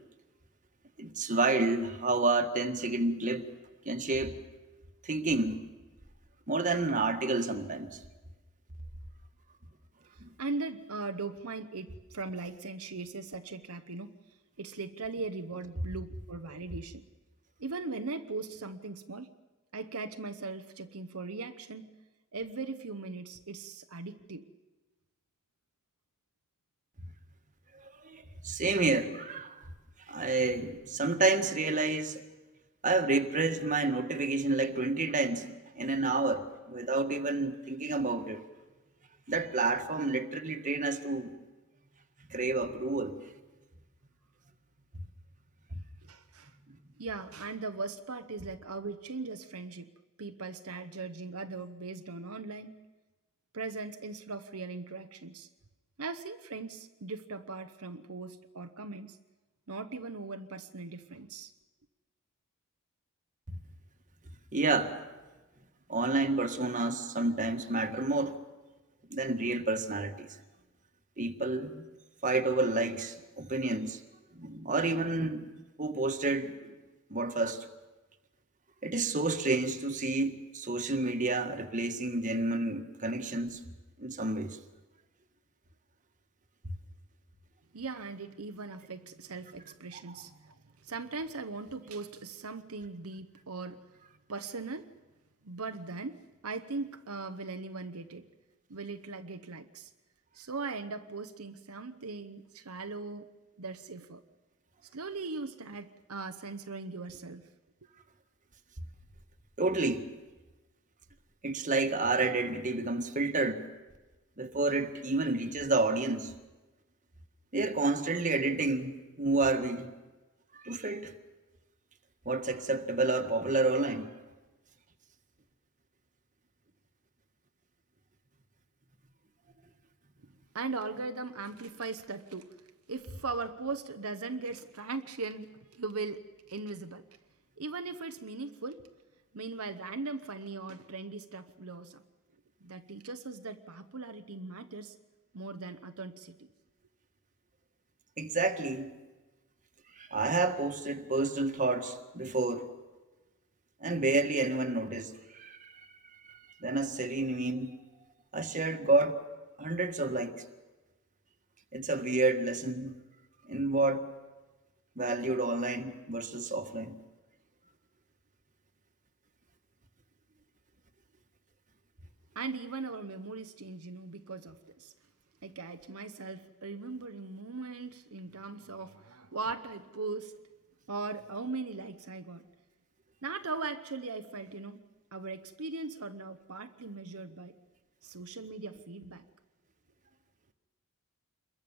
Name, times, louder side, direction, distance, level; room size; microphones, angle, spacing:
voice 1, 1.0-3.5 3.9-4.4 5.0-5.6 6.5-8.0 10.2-10.3 27.7-29.7 30.1-32.2 32.8-38.4 39.3-41.3 42.3-43.1 45.7-45.8 46.7-46.8 63.5-63.6 64.5-64.9 65.9-68.4 69.1-70.3 71.2-71.9 72.2-74.0 74.3-75.4 75.8-76.7 77.1-77.7 78.8-83.6 84.0-84.6 89.9-90.2 109.6-110.1 111.4-113.7 114.4-116.3 117.5-119.9 120.5-121.2 122.3-124.1 148.2-148.9 150.0-152.7 153.8-155.9 156.2-157.7 158.3-159.2 159.6-160.4 161.7-163.0 163.4-164.0 165.0-167.0, right 3 dB, 35° right, 1.7 m, -30 dB
voice 2, 10.4-14.1 14.6-17.0 17.6-19.3 19.7-21.9 22.3-24.4 46.1-46.5 47.0-49.9 50.2-52.8 53.5-55.5 56.0-59.2 59.7-61.5 87.7-90.5 90.8-93.8 94.3-94.9 95.4-98.3 98.7-99.9 100.3-103.3 103.6-104.2 104.9-107.5 130.5-132.5 132.9-136.2 136.5-137.0 137.6-138.8 139.3-142.0 142.6-144.9 145.3-146.5 172.3-174.9 175.4-180.3 180.9-182.4 183.2-184.8 185.1-187.5 188.0-189.3, right 3 dB, 80° right, 1.0 m, -39 dB
28.0 x 22.0 x 7.1 m
head